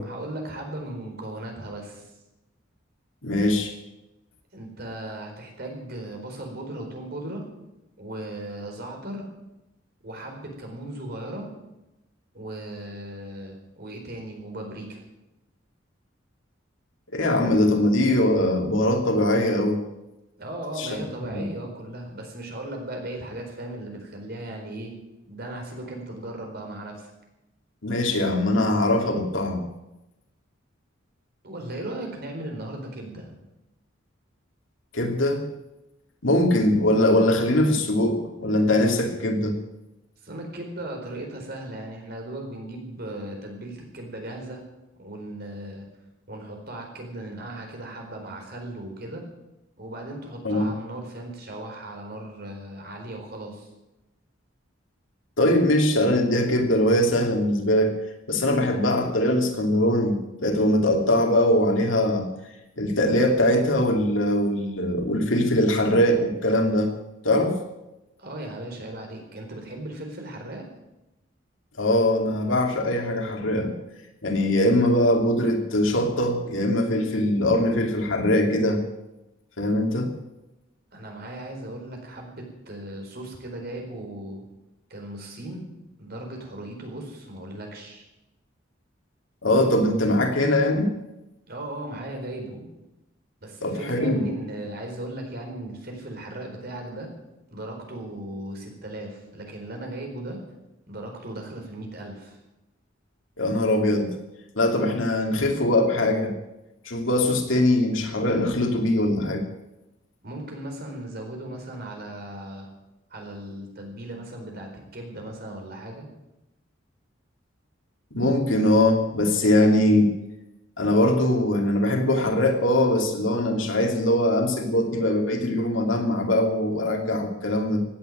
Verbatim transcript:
هقول لك حبة من مكوناتها بس. ماشي. انت هتحتاج بصل بودرة وتوم بودرة وزعتر وحبة كمون صغيرة و... وايه تاني وبابريكا. ايه يا عم ده؟ طب ما دي بهارات طبيعية أوي. اه اه، ما هي طبيعية اه كلها، بس مش هقول لك بقى باقي الحاجات، فاهم اللي بتخليها يعني ايه. ده انا هسيبك انت تجرب بقى مع نفسك. ماشي يا عم، أنا هعرفها بالطعم. ولا ايه رأيك نعمل النهاردة كبدة؟ كبدة؟ ممكن، ولا ولا خلينا في السجق، ولا أنت نفسك في كبدة؟ بس انا الكبدة طريقتها سهلة، يعني احنا يا دوبك بنجيب آه، تتبيلة الكبدة جاهزة ون... آه، ونحطها على الكبدة، ننقعها كده حبة مع خل وكده، وبعدين تحطها على اه. النار، فاهم، تشوحها على نار آه، عالية وخلاص. طيب مش أنا نديها كبدة لو هي سهلة بالنسبة لك. بس أنا بحبها على الطريقة الإسكندراني، اللي تبقى متقطعة بقى وعليها التقلية بتاعتها وال... وال... والفلفل الحراق والكلام ده، تعرف؟ اه يا باشا، عيب عليك، انت بتحب الفلفل الحراق؟ اه، أنا بعشق أي حاجة حراقة. يعني يا إما بقى بودرة شطة، يا إما فلفل قرن فلفل حراق كده. فاهم أنت؟ انا معايا، عايز اقول لك حبة آه، صوص كده جايبه، كان من الصين، درجة حرقته بص ما اقولكش. اه، طب أنت معاك هنا يعني؟ اه اه، معايا جايبه. بس طب الفكرة يا ابني حلو. ان عايز اقول لك يعني ان الفلفل الحراق بتاعك ده درجته ستة آلاف، لكن اللي انا جايبه ده درجته داخلة في المية ألف. يا نهار أبيض. لا طب احنا نخف بقى بحاجة. شوف بقى صوص تاني مش حراق نخلطه بيه ولا حاجة. ممكن مثلا نزوده مثلا على على التتبيلة مثلا بتاعة الكبدة مثلا ولا حاجة. ممكن اه، بس يعني انا برضو يعني انا بحبه حراق اه، بس اللي هو انا مش عايز اللي هو امسك بطني بقى بقية اليوم ادمع بقى وارجع والكلام ده.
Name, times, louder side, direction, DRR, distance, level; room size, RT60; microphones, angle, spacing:
voice 1, 0.0-2.1 4.5-7.5 8.0-9.2 10.0-11.5 12.3-15.0 20.4-24.9 25.3-27.1 31.4-33.3 40.2-44.7 45.0-45.9 46.3-49.3 49.8-53.7 68.2-70.7 80.9-84.5 84.9-85.7 86.0-88.0 91.5-92.7 93.4-97.1 97.5-100.4 100.9-102.4 110.2-112.7 113.1-116.1, right 1 dB, 50° right, 2 dB, 4.5 m, -37 dB
voice 2, 3.2-3.7 17.1-19.8 20.8-20.9 21.3-21.4 27.8-29.6 34.9-35.4 36.2-39.6 50.4-50.7 55.4-57.9 58.3-62.3 62.8-66.9 67.2-67.6 71.8-73.7 74.2-78.8 79.6-80.1 89.4-90.9 93.6-94.2 103.4-104.2 104.5-106.3 106.8-109.5 118.1-120.1 120.8-127.8, left 1 dB, 80° left, 3 dB, 2.7 m, -22 dB
16.0 x 9.4 x 9.2 m, 0.96 s
head